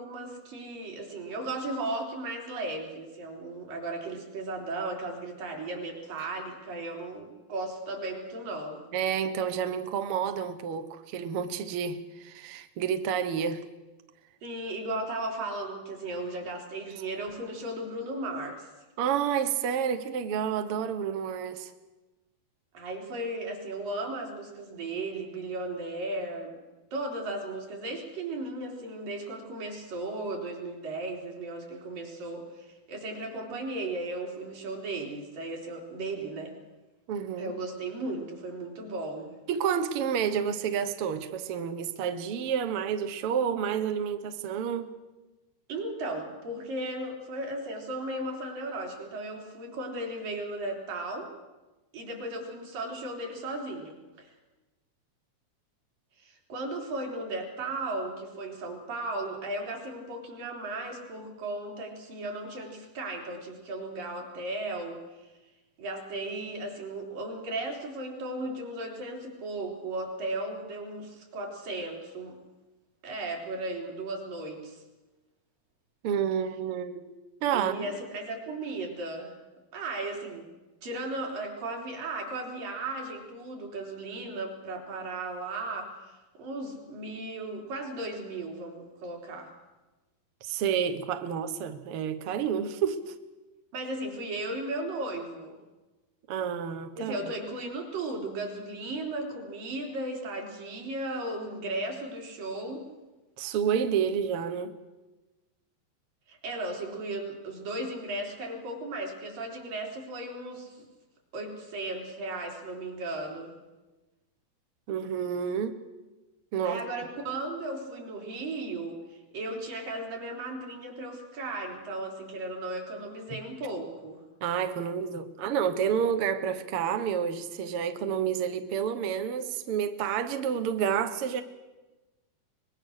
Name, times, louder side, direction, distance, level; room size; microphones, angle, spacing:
voice 1, 0.0-8.8 14.4-18.7 22.7-26.6 26.9-36.6 37.4-39.3 45.7-51.3 51.9-54.3 56.2-65.3 65.8-72.4 73.0-74.8 77.5-79.4 79.7-80.5 80.8-89.5 93.7-95.6 97.0-102.9 106.3-110.9 111.3-113.5 116.6-124.2, right 2 dB, 60° right, 5.2 m, -36 dB
voice 2, 8.9-13.6 19.0-21.7 37.1-37.5 39.5-44.9 76.0-77.1 77.4-77.9 90.4-93.1 96.3-97.2 103.4-104.7 114.9-115.8 116.5-116.8 123.3-123.4 124.4-131.4, right 8 dB, 80° right, 1.2 m, -29 dB
23.5 x 21.5 x 6.5 m
omnidirectional pair, 4.5 m